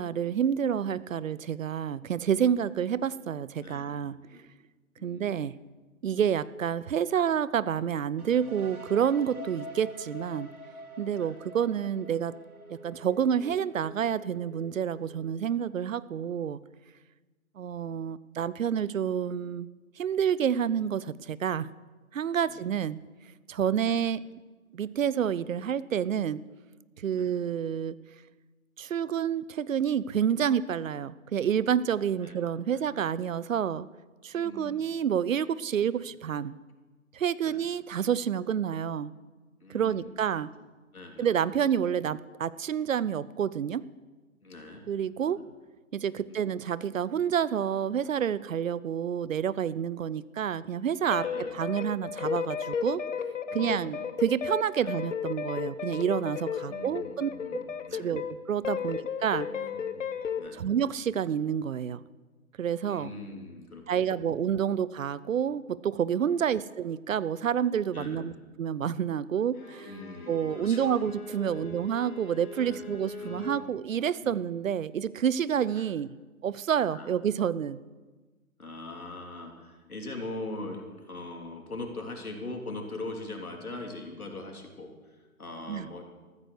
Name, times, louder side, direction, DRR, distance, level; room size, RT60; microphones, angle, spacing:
voice 1, 0.0-4.1 5.0-5.5 6.0-10.5 11.0-12.4 12.7-16.6 17.6-19.7 20.0-21.7 22.1-23.0 23.5-24.2 24.7-26.4 27.0-28.0 28.8-33.9 34.2-36.5 37.1-39.1 39.7-40.5 41.2-43.8 44.9-45.4 45.9-51.3 51.5-53.0 53.5-57.3 58.0-58.2 58.5-59.5 60.6-62.0 62.6-63.1 63.9-68.3 68.6-69.9 70.3-76.2 76.4-77.8 85.7-85.9, right 8 dB, 65° right, 19 dB, 0.7 m, -28 dB
voice 2, 3.6-4.0 4.3-4.4 5.0-5.4 11.1-11.4 22.4-22.9 23.8-24.0 27.1-27.3 32.2-32.4 32.7-32.9 34.3-34.8 36.0-36.1 37.4-37.6 39.6-40.2 40.9-41.3 44.4-44.8 45.3-45.4 46.3-46.4 51.2-51.6 53.5-54.0 54.8-55.0 56.7-58.2 58.7-58.9 59.5-60.1 60.4-60.6 62.8-64.2 64.5-64.7 66.3-66.5 67.9-68.3 69.8-71.0 71.4-71.7 72.5-72.9 73.2-73.7 74.2-74.5 75.7-75.8 76.9-77.2 78.6-86.0, left 2 dB, 85° left, 2 dB, 3.4 m, -42 dB
sound 1, 8.2-15.9, right 1 dB, 90° right, 2.2 m, -47 dB
sound 2, 51.1-58.3 58.6-60.5, left 7 dB, 60° left, 1.1 m, -33 dB
Bowed string instrument, 69.5-73.6, left 3 dB, 20° left, 2.8 m, -43 dB
14.0 x 14.0 x 6.5 m, 1.3 s
figure-of-eight pair, 140°, 42 cm